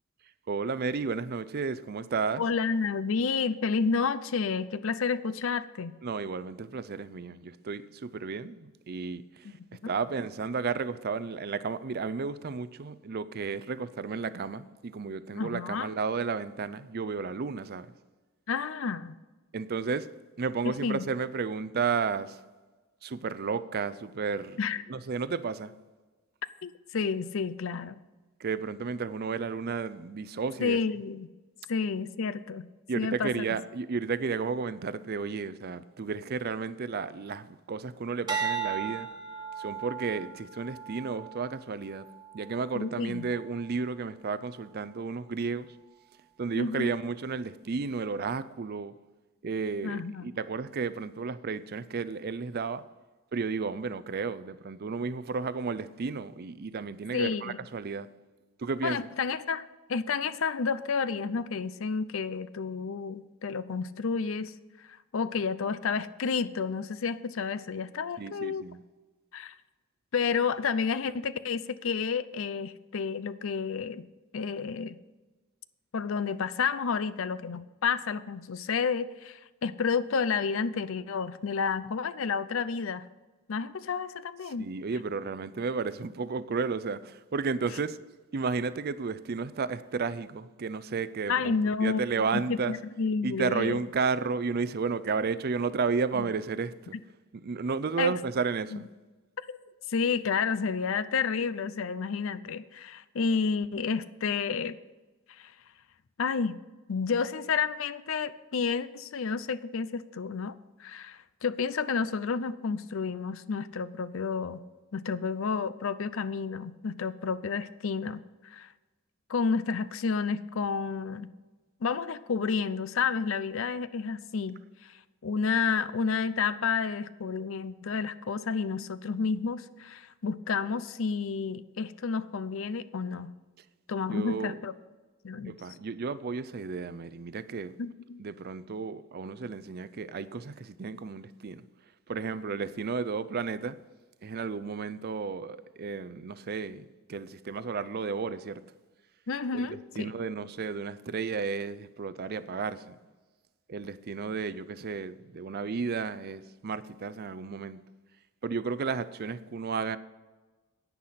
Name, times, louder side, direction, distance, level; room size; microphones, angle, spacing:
voice 1, 0.5-2.4 6.0-9.2 9.9-17.9 19.5-20.1 20.4-22.4 23.0-24.6 24.9-25.7 28.4-30.8 32.9-39.1 39.6-42.0 42.3-45.7 46.4-48.9 49.4-52.8 53.3-58.1 58.6-59.1 68.2-68.8 84.6-88.0 88.3-92.8 93.2-96.7 97.4-98.9 134.1-134.6 135.5-137.8 138.2-141.6 142.1-143.8 144.2-148.6 149.5-153.0 153.7-157.8 158.4-160.0, right 5 dB, 45° right, 0.5 m, -33 dB
voice 2, 2.4-5.9 9.4-9.6 9.8-9.9 15.4-15.9 18.5-19.2 20.6-21.1 24.6-24.8 26.6-28.0 30.6-31.3 31.7-32.7 33.0-33.3 42.7-43.3 46.5-46.9 49.8-50.3 57.1-57.6 58.8-59.6 59.9-64.5 64.9-68.6 69.3-69.5 70.1-74.1 74.3-75.0 75.9-83.1 83.5-84.7 91.3-92.0 92.3-93.8 96.1-96.3 98.0-98.1 98.7-98.8 99.5-99.6 99.9-104.8 105.4-105.5 106.2-106.6 106.9-114.6 114.9-118.7 119.3-121.3 121.8-124.9 125.2-133.3 133.9-134.7 135.2-135.6 137.8-138.2 149.3-150.1, left 5 dB, 65° left, 0.5 m, -30 dB
sound 1, 38.3-42.7 43.3-43.7, right 7 dB, 20° right, 1.3 m, -36 dB
10.5 x 9.4 x 5.7 m
head